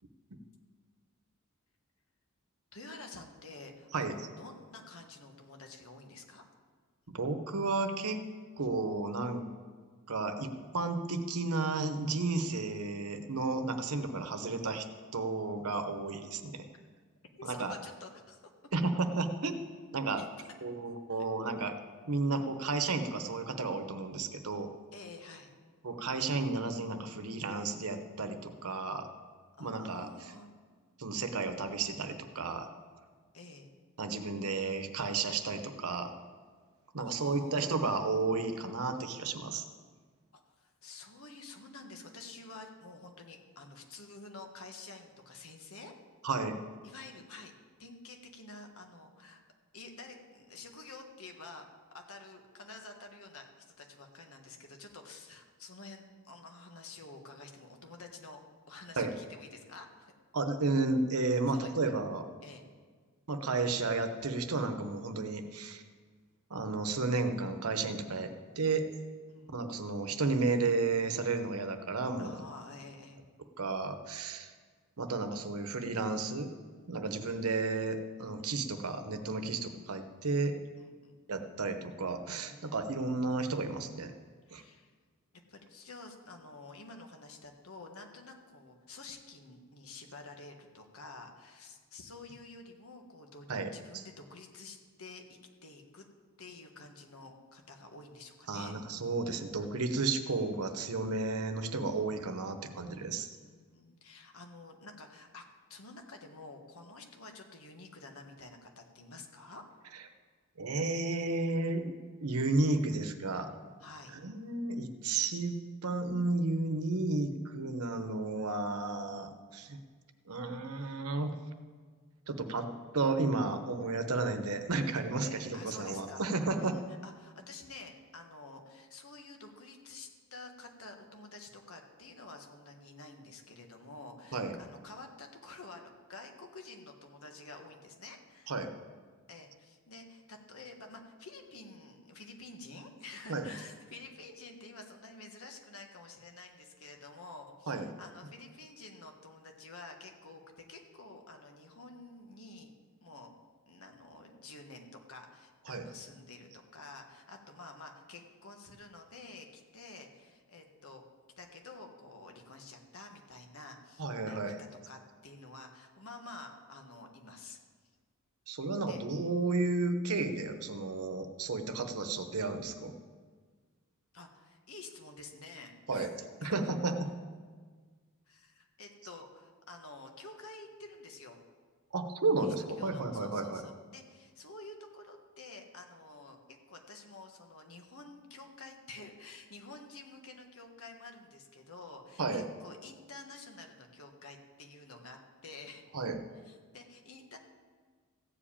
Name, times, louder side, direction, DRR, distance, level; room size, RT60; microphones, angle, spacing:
voice 1, 2.7-6.4 17.4-18.4 20.2-20.6 21.1-21.2 24.9-25.5 29.6-30.5 33.3-33.7 37.0-38.0 40.3-45.9 46.8-47.5 47.8-49.4 49.7-51.7 51.9-58.4 58.7-60.1 61.5-61.7 62.4-62.6 69.3-69.5 72.2-73.2 77.0-77.2 80.8-81.2 82.3-83.4 84.5-84.9 85.5-96.0 96.4-98.8 103.3-105.4 105.7-109.6 113.8-114.2 125.2-138.5 139.3-152.7 153.0-153.3 153.7-161.0 161.4-167.6 168.8-169.0 174.1-176.1 176.4-176.5 178.3-181.4 182.4-195.8 196.4-197.4, left 3 dB, 70° left, 4 dB, 1.5 m, -50 dB
voice 2, 7.1-8.2 8.6-9.4 10.1-14.9 15.1-16.6 17.4-17.8 18.7-19.6 19.9-20.2 20.6-21.8 22.0-24.7 25.8-29.1 29.6-30.3 31.0-32.7 34.0-36.1 36.9-39.6 46.2-46.6 59.0-59.1 60.3-62.3 63.3-65.8 66.5-68.9 69.5-72.4 73.6-74.5 75.0-76.5 76.9-80.5 81.3-84.1 84.5-84.6 93.5-94.0 98.5-103.3 110.6-113.5 114.2-119.8 120.3-121.3 122.3-126.8 134.3-134.5 138.5-138.7 143.3-143.5 147.7-147.9 155.7-155.9 164.0-164.6 168.5-172.9 175.9-176.1 176.4-177.1 181.9-183.6 192.2-192.4 195.9-196.2, right 3 dB, 85° right, 8 dB, 1.0 m, -33 dB
15.0 x 5.0 x 8.6 m, 1.5 s
head